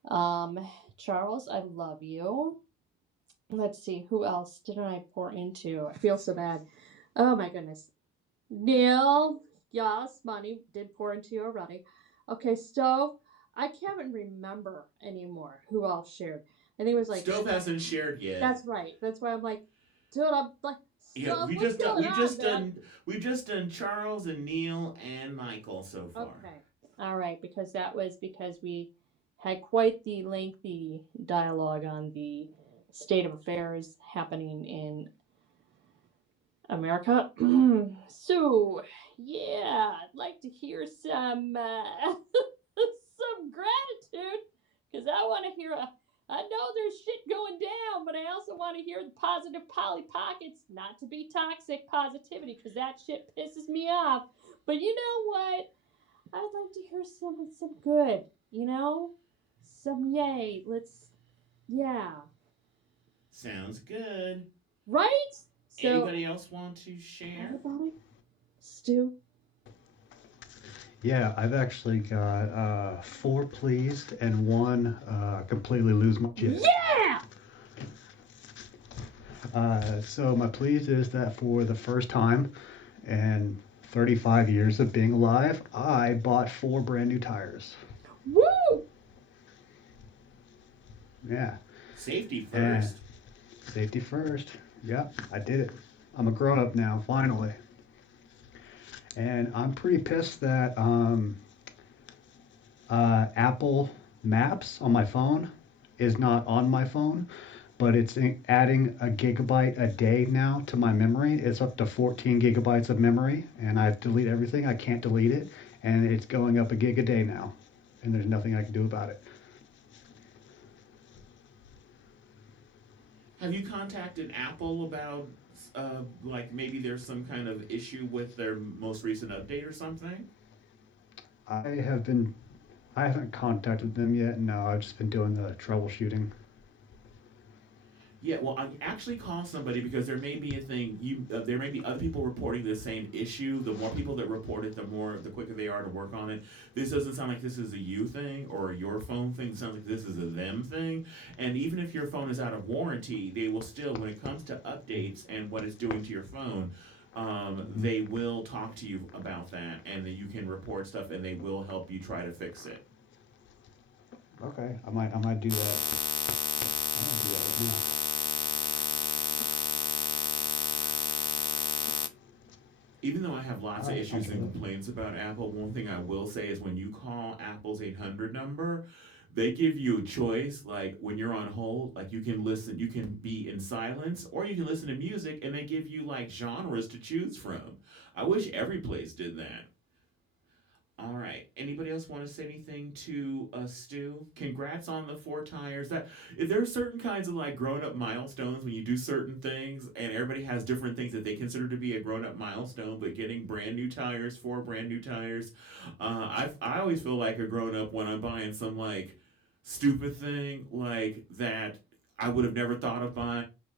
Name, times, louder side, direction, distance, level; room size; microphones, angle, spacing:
voice 1, 0.1-2.6 3.5-7.7 8.5-9.4 9.7-11.8 12.3-13.1 13.6-16.4 16.8-17.2 18.4-19.6 20.1-20.8 21.3-22.6 26.1-26.6 27.0-28.9 29.4-32.5 32.9-35.1 36.7-40.3 40.6-42.5 42.8-42.9 43.2-44.4 44.9-45.9 46.3-55.6 56.3-58.2 58.5-59.1 59.8-60.8 61.7-62.2 64.9-65.3 65.8-66.1 67.4-67.9 68.6-69.1 76.4-77.2 88.0-88.8, right 7 dB, 65° right, 0.6 m, -30 dB
voice 2, 17.2-18.5 21.2-26.5 63.3-64.4 65.8-67.6 92.0-92.9 123.4-130.2 138.2-162.8 173.0-189.6 191.0-209.0 209.6-211.7 212.2-213.4, right 4 dB, 90° right, 1.9 m, -34 dB
voice 3, 70.5-76.6 77.6-87.9 89.4-89.8 91.2-92.1 92.5-92.9 93.3-97.6 98.5-101.4 102.8-105.6 106.0-117.6 118.0-119.6 119.9-120.8 121.1-121.2 131.5-132.4 132.9-136.4 143.8-143.9 154.9-155.0 157.6-157.9 164.3-166.0 166.3-168.0 168.6-169.6 170.8-170.9 171.4-171.5 171.8-171.9 173.8-174.5, left 6 dB, 70° left, 0.8 m, -28 dB
sound 1, 165.5-172.1, left 5 dB, 25° left, 0.5 m, -30 dB
5.5 x 3.2 x 2.7 m
cardioid pair, 90°, 20 cm